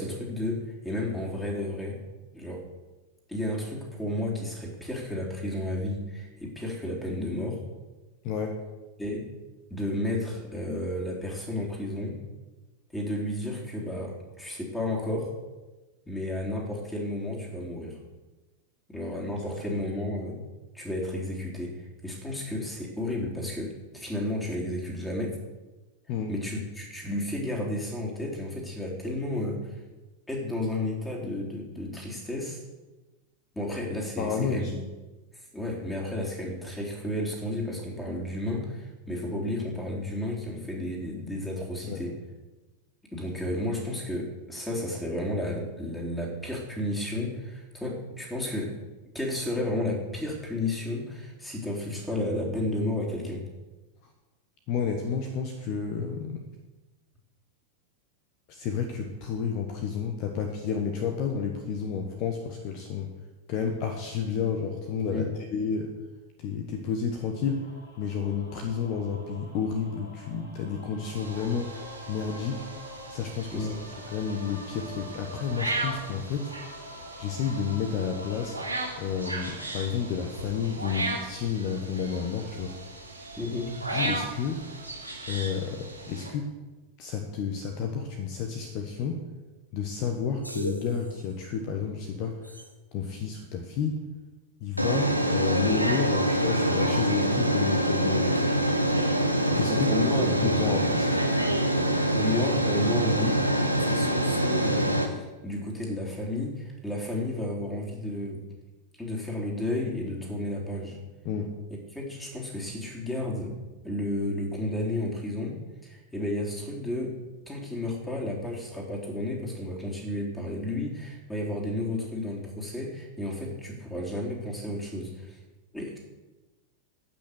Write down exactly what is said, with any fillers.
Ce truc de et même en vrai de vrai, genre, il y a un truc pour moi qui serait pire que la prison à vie et pire que la peine de mort, Ouais. c'est de mettre euh, la personne en prison et de lui dire que bah tu sais pas encore, mais à n'importe quel moment tu vas mourir. Genre à n'importe quel moment euh, tu vas être exécuté. Et je pense que c'est horrible parce que finalement tu l'exécutes jamais, mais Hmm. tu, tu, tu lui fais garder ça en tête et en fait il va tellement euh, être dans un état de, de, de tristesse. Bon après là c'est c'est quand Parano même. aussi. Ouais, mais après là c'est quand même très cruel ce qu'on dit parce qu'on parle d'humains, mais il faut pas oublier qu'on parle d'humains qui ont fait des, des, des Ouais. atrocités. Donc euh, moi je pense que ça, ça serait vraiment la, la, la pire punition. Toi, tu penses que quelle serait vraiment la pire punition si tu n'infliges pas la, la peine de mort à quelqu'un? Moi, honnêtement, je pense que c'est vrai que pourrir en prison, t'as pas pire, mais tu vois pas dans les prisons en France parce qu'elles sont quand même archi bien, genre tout le monde à la Mm. télé, t'es t'es posé tranquille, mais genre une prison dans un pays horrible où tu as des conditions vraiment merdiques, ça je pense que ça Mm. serait quand même le pire truc. Après, moi je pense qu'en fait, j'essaye de me mettre à la place, euh, par exemple, de la famille d'une victime euh, condamnée à mort, tu vois. Et je me dis, est-ce que euh, est-ce que ça te, ça t'apporte une satisfaction de savoir que le gars qui a tué, par exemple, je sais pas, ton fils ou ta fille, il va euh, mourir, euh, je sais pas, sur la chaise électrique comme, comme euh, Joker. Est-ce que Pour toi, t'es moi, content après ça? pour moi, pour moi, oui. Parce que sinon, euh, du côté de la famille, la famille va avoir envie de, de faire le deuil et de tourner la page. Hmm. Et en fait, je pense que si tu gardes le, le condamné en prison, et ben il y a ce truc de tant qu'il meurt pas, la page sera pas tournée parce qu'on va continuer de parler de lui, il va y avoir des nouveaux trucs dans le procès, et en fait, tu pourras jamais penser à autre chose. Et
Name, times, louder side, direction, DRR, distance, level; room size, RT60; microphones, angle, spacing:
voice 1, 0.0-2.0 2.3-2.6 3.3-7.6 9.0-9.2 9.7-12.2 12.9-15.3 16.0-18.0 18.9-20.4 20.7-25.4 26.3-29.8 30.3-32.6 33.5-34.8 35.5-42.1 43.1-48.7 49.1-53.4 65.1-65.3 73.5-73.8 83.4-83.7 99.7-100.6 102.1-108.4 109.0-111.0 111.9-113.5 113.8-117.2 117.5-125.4 125.7-126.0, left 1 dB, 5° left, -1 dB, 3.4 m, -32 dB
voice 2, 8.2-8.6 19.9-20.0 26.1-26.3 34.2-34.7 41.8-42.0 54.7-56.4 58.5-63.1 63.5-65.9 66.4-67.7 68.0-71.8 72.1-72.6 73.1-73.7 74.1-76.5 77.2-78.6 79.0-82.8 83.9-84.6 85.3-86.5 87.0-89.2 89.7-92.5 92.9-94.0 94.6-98.5 99.5-99.9 100.4-101.2 111.2-111.5, left 6 dB, 40° left, 4 dB, 1.4 m, -31 dB
sound 1, 67.2-80.7, left 1 dB, 70° left, 3.2 m, -47 dB
sound 2, 71.1-86.3, right 2 dB, 90° right, 3.1 m, -37 dB
Amtrak Hydraulics, 90.4-90.9 92.6-92.7 94.8-105.1, right 1 dB, 90° left, 1.3 m, -25 dB
15.5 x 6.1 x 6.6 m, 1.2 s
figure-of-eight pair, 90°, 0 cm